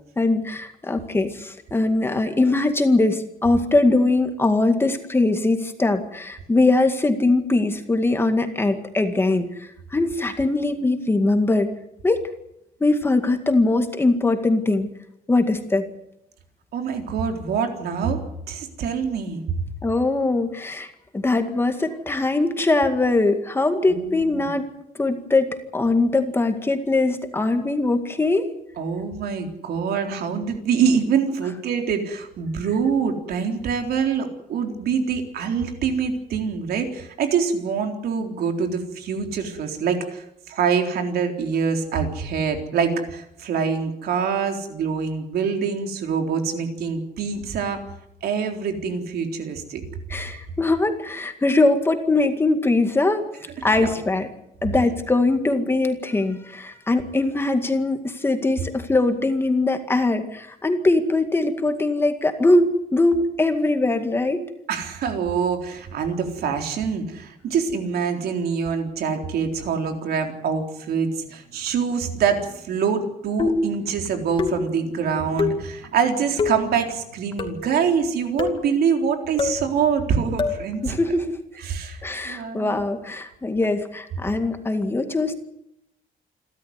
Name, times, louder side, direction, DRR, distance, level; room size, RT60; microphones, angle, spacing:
voice 1, 0.2-11.7 12.0-12.3 12.8-14.9 15.3-15.9 19.8-24.7 25.0-28.5 50.1-53.2 53.6-54.3 54.6-64.4 80.8-81.4 82.0-85.3, left 2 dB, 15° left, 7 dB, 2.1 m, -21 dB
voice 2, 16.7-19.4 21.2-21.3 23.9-24.5 28.8-47.8 48.2-49.8 53.6-53.9 64.7-81.0 81.6-82.8, right 6 dB, 85° right, 4 dB, 3.9 m, -25 dB
sound 1, 73.4-73.8 74.4-74.8 75.4-75.7 76.4-76.7 77.4-77.7 78.4-78.7 79.4-79.6 80.4-80.7, left 4 dB, 30° left, 2.5 m, -25 dB
28.5 x 13.0 x 9.5 m, 0.81 s
cardioid pair, 175°, 16 cm